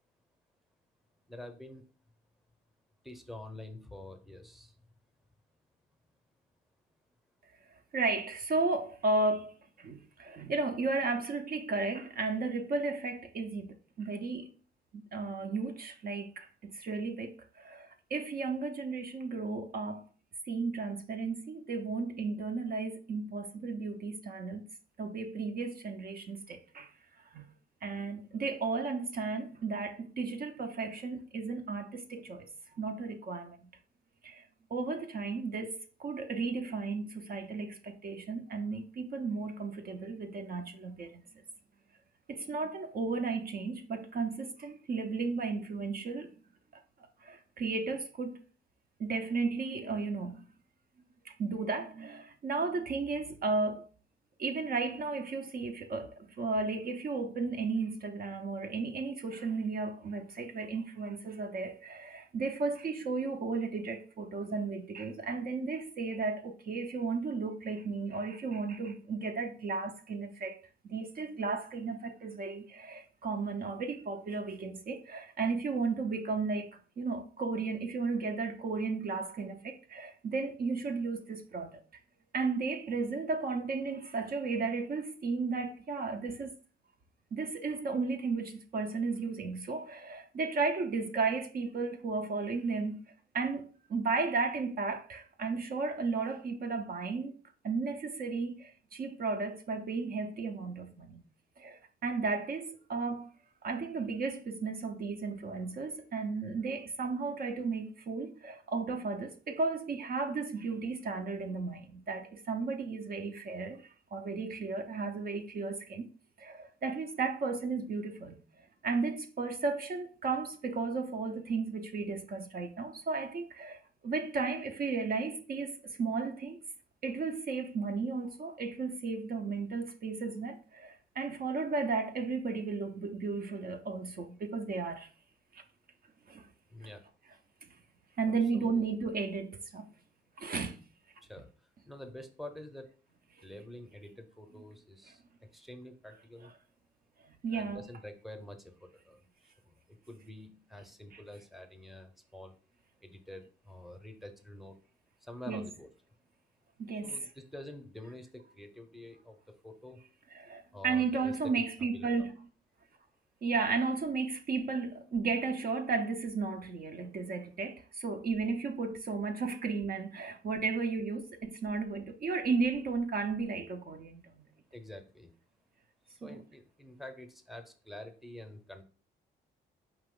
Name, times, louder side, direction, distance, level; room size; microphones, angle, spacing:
voice 1, 1.3-1.8 3.0-4.7 136.7-137.0 138.5-138.9 141.2-142.9 143.4-146.5 147.5-152.5 153.0-154.8 155.2-155.9 157.0-160.0 160.7-161.6 161.9-162.3 174.7-175.3 176.2-178.8, left 1 dB, ahead, 0.7 m, -48 dB
voice 2, 7.7-14.5 14.9-20.0 20.5-24.7 25.0-26.9 27.3-27.5 27.8-32.5 32.8-33.7 34.2-41.2 42.3-46.4 46.7-46.8 47.2-48.4 49.0-50.5 51.2-53.9 54.4-70.6 70.8-81.8 82.3-86.5 87.3-93.0 93.3-97.3 97.6-101.2 101.6-103.3 103.6-116.1 116.4-118.4 118.8-126.6 127.0-135.1 135.5-135.6 136.3-136.5 138.2-139.9 140.4-140.8 143.4-143.5 146.4-146.5 147.4-147.9 151.1-151.2 155.5-155.7 156.8-157.2 160.3-162.3 163.4-174.4 176.2-176.4, right 4 dB, 50° right, 0.6 m, -34 dB
4.8 x 2.9 x 3.7 m
cardioid pair, 90°, 20 cm